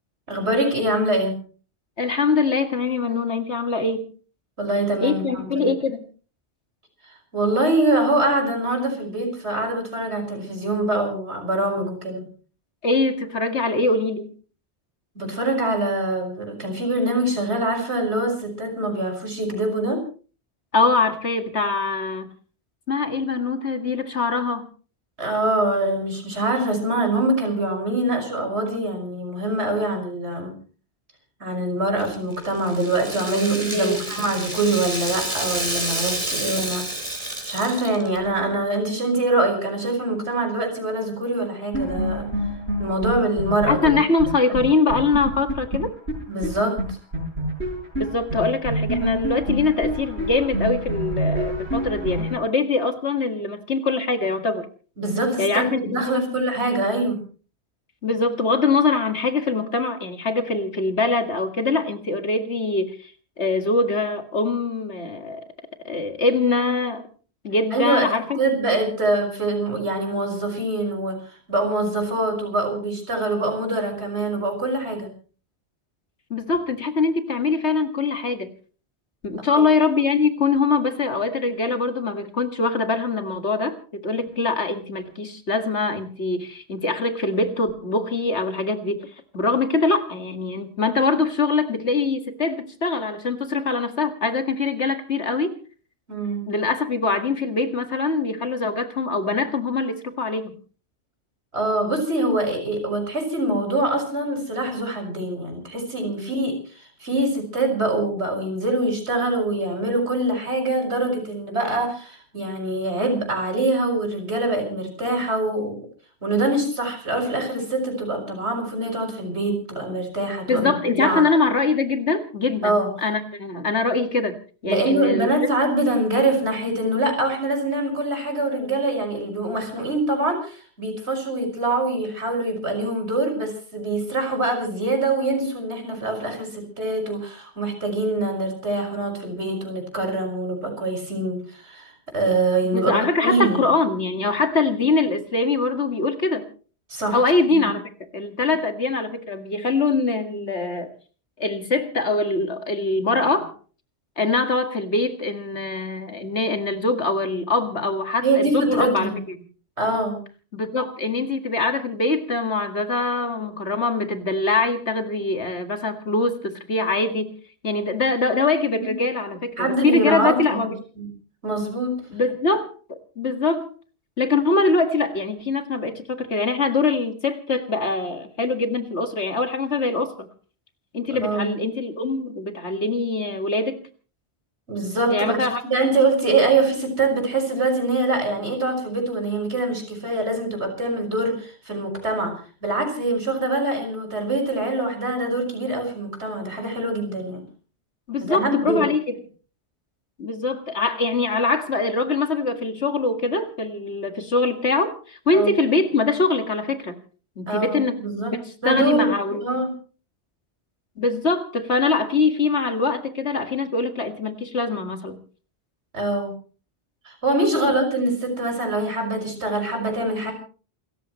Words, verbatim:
اخبارك ايه؟ عامله ايه؟ الحمد لله تمام يا منونة، انتي عاملة ايه؟ والله ايه تمام الحمد بتعملي ايه لله. كده؟ والله اهو قاعده النهارده في البيت، فقاعده بتفرج على التلفزيون بقى وبرامج وكده. ايه بتتفرجي على ايه قوليلي؟ بتفرج على كان في برنامج شغال، عارفه اللي هو الستات ما بيعرفوش يكذبوا ده. اه عارفاه بتاع. اسمها ايه البنوتة دي اللي بشعرها؟ اه، مش مش عارفه اسمها. المهم كانوا بيعملين يناقشوا قواضي يعني مهمه قوي عن ال... عن المرأة في المجتمع دلوقتي، وعمالين يقولوا ده مجتمع ذكوري ولا لأ، ولا معرفش ايه. انا مش عارفة يعني. انا انا انت شا- انت ايه رأيك؟ انا شايفة المجتمع دلوقتي ولا ذكوري ولا حاجة. ده الموضوع بالمرأة حاسة ان كله. احنا مسيطرين بقالنا فترة كده. بالظبط. بالظبط، هقولك على حاجة، احنا دلوقتي لينا تأثير جامد قوي في ال- في الفترة دي، يعني احنا اوريدي اصلا اللي ماسكين كل حاجة يعتبر. بالظبط، يعني الستات عارفة انت. داخلة في كل حاجة، ايوه. بالظبط، بغض النظر عن حاجة في المجتمع، يعني حاجة في ال- في البلد او كده، لا انت اوريدي زوجة، ام، آه، آه، ابنة، جدة، ايوه، عارفة. الستات بقت في يعني موظفين، وبقوا موظفات، وبقوا بيشتغلوا، وبقوا مدراء كمان، وبقوا كل حاجة. بالظبط، انت حاسه ان انت بتعملي فعلا كل حاجه. ان شاء الله اه، يا رب يعني يكون هما، بس اوقات الرجاله برضو ما بتكونش واخده بالها من الموضوع ده، بتقول لك لا انت مالكيش لازمه، انت انت اخرك في البيت تطبخي او الحاجات دي. بالرغم من كده لا، يعني ما انت برضو في شغلك بتلاقي ستات بتشتغل علشان تصرف على نفسها. عايزه أقولك كان في رجاله كتير قوي للاسف بيبقوا قاعدين في البيت مثلا بيخلوا زوجاتهم او بناتهم هما اللي يصرفوا عليهم. اه، بصي، هو إيه- هو تحسي الموضوع اصلا سلاح ذو حدين. يعني تحسي ان في في ستات بقوا بقوا ينزلوا يشتغلوا ويعملوا كل حاجة، لدرجة ان بقى يعني عبء عليها، والرجالة بقت مرتاحة و... وانه ده مش صح. في الاول وفي الاخر الست بتبقى طبعا المفروض ان هي تقعد في البيت، تبقى مرتاحة، تبقى بالظبط، انت عارفه ان انا متدلعة. مع الراي ده جدا جدا. اه، انا انا رايي كده، يعني لانه ان البنات الست. ساعات بتنجرف ناحيه انه لا، واحنا لازم نعمل كل حاجه، والرجاله يعني اللي بيبقوا مخنوقين طبعا بيطفشوا ويطلعوا يحاولوا يبقى ليهم دور، بس بيسرحوا بقى بزياده، وينسوا ان احنا في الاول وفي الاخر ستات و- ومحتاجين نرتاح ونقعد في البيت ونتكرم ونبقى كويسين. آه بس نبقى على فكرة حتى كويسين. القرآن يعني، أو حتى الدين الإسلامي برضو بيقول كده. أو صح. أي دين على فكرة، الثلاث أديان على فكرة بيخلوا إن ال- الست أو ال- المرأة إنها تقعد في البيت، إن إن إن الزوج أو الأب أو هي حتى دي الزوج والأب على فطرتهم. فكرة. اه. بالظبط، إن أنتي تبقي قاعدة في البيت معززة مكرمة بتدلعي، بتاخدي آه، مثلا فلوس تصرفيها عادي، يعني ده ده ده, ده واجب الرجال على فكرة، بس حد في رجالة دلوقتي لا، بيراعاكي. ما. مظبوط. بالظبط. بالظبط. لكن هما دلوقتي لا، يعني في ناس ما بقتش تفكر كده، يعني احنا دور الست بقى حلو جدا في الاسره، يعني اول حاجه مثلا زي الاسره، انت اللي اه، بتعل... انت الام وبتعلمي ولادك. بالظبط. يعني ما مثلا شفتي بقى انت قلتي ايه؟ ايوه، في ستات بتحس دلوقتي ان هي لا، يعني ايه تقعد في البيت، وان هي كده مش كفايه، لازم تبقى بتعمل دور في المجتمع. بالعكس، هي مش واخده بالها انه تربيه العيال لوحدها ده دور كبير قوي في المجتمع. ده حاجه حلوه جدا يعني. ده بالظبط، اهم برافو دور. عليكي. بالظبط، ع- يعني على عكس بقى الراجل مثلا بيبقى في الشغل وكده، في ال... في الشغل بتاعه، وانت اه، في البيت ما ده شغلك على فكره، انت بيت اه، انك بالظبط، ده بتشتغلي دور. مع. اه. بالظبط، فانا لا، في في مع الوقت كده لا، في ناس بيقولك لا انت مالكيش لازمه مثلا. اه، هو مش غلط ان الست مثلا لو هي حابه تشتغل، حابه تعمل حاجه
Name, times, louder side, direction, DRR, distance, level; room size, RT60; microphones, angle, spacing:
voice 1, 0.3-1.4 4.6-5.7 7.3-12.2 15.1-20.0 25.2-30.5 31.4-36.9 37.4-42.3 42.8-43.8 46.3-46.8 55.0-57.2 67.7-68.1 68.3-75.1 79.5-79.6 96.1-96.4 101.5-115.9 116.2-121.3 122.6-122.9 124.6-143.7 146.9-147.2 147.5-147.7 158.2-159.2 159.8-160.2 168.7-168.9 169.6-170.7 171.0-171.1 171.4-171.9 181.1-181.5 184.7-192.4 192.6-197.4 198.2-198.9 205.3-205.5 207.5-208.4 208.6-209.1 209.4-209.7 215.9-216.3 217.0-220.3, right 2 dB, 80° right, 3 dB, 6.1 m, -24 dB
voice 2, 2.0-4.1 5.0-6.0 12.8-14.3 20.7-22.3 22.9-24.7 33.3-33.4 33.7-34.1 43.7-45.9 48.0-54.7 55.4-56.2 58.0-63.1 63.4-65.4 65.8-67.0 67.4-68.4 76.3-78.5 79.2-95.6 96.5-100.6 120.5-124.4 124.6-125.5 142.7-146.4 147.1-147.8 148.1-150.9 151.4-153.5 154.2-159.1 160.5-167.4 167.6-170.8 172.1-172.7 173.2-173.7 174.2-180.3 180.9-183.8 185.1-185.6 198.1-199.2 200.2-207.0 207.4-208.0 208.3-209.5 211.0-215.2 217.5-217.8, left 3 dB, 90° left, 6 dB, 2.3 m, -23 dB
Rattle (instrument), 32.0-38.2, right 1 dB, 30° right, 3.6 m, -29 dB
sound 1, 41.7-44.3 44.5-44.6 44.9-46.5 46.8-46.9 47.1-52.4, equal, 65° right, 7.5 m, -26 dB
28.0 x 14.5 x 3.1 m, 0.39 s
omnidirectional pair, 1.1 m